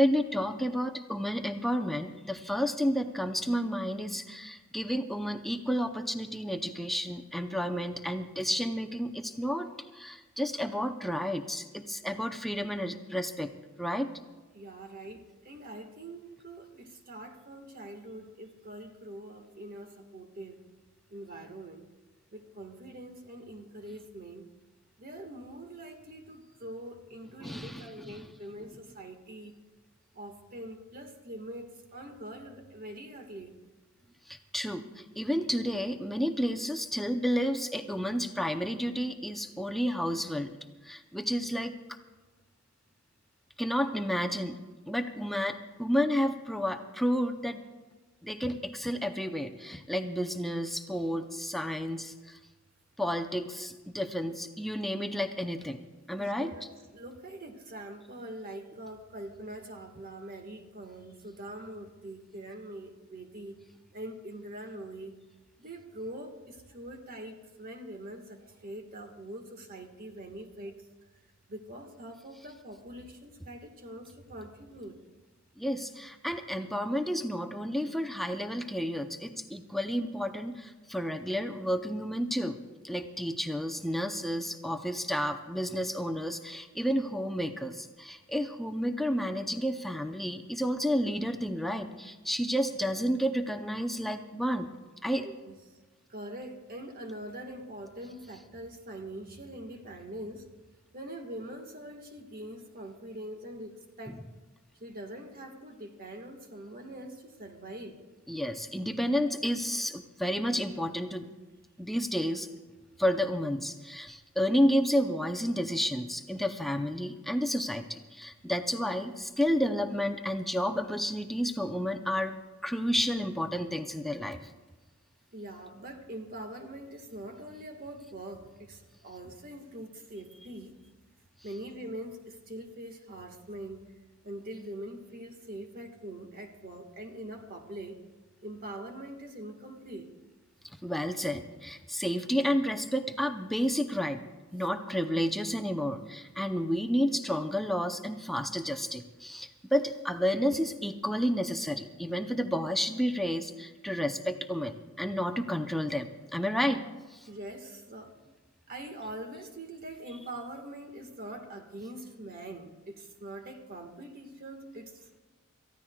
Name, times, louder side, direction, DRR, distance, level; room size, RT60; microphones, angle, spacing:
voice 1, 0.0-13.5 13.8-14.1 27.4-28.3 34.3-40.5 40.8-41.8 43.6-44.6 44.9-47.7 48.2-52.4 53.0-55.8 56.1-56.5 75.6-82.6 82.8-94.7 95.0-95.3 104.1-104.3 108.3-111.3 111.8-112.5 113.0-122.3 122.6-124.4 140.8-144.2 144.5-157.2, equal, ahead, 4 dB, 0.6 m, -31 dB
voice 2, 14.5-20.6 21.1-21.9 22.3-24.5 25.0-29.5 30.1-33.6 56.2-56.7 56.9-63.5 63.9-65.1 65.6-70.8 71.5-75.0 95.2-95.6 96.1-100.5 100.9-104.2 104.8-108.0 125.3-130.7 131.4-133.9 134.2-138.0 138.4-140.1 157.3-158.1 158.7-164.9, right 1 dB, 45° right, 5 dB, 1.5 m, -43 dB
28.0 x 15.0 x 2.3 m, 1.2 s
head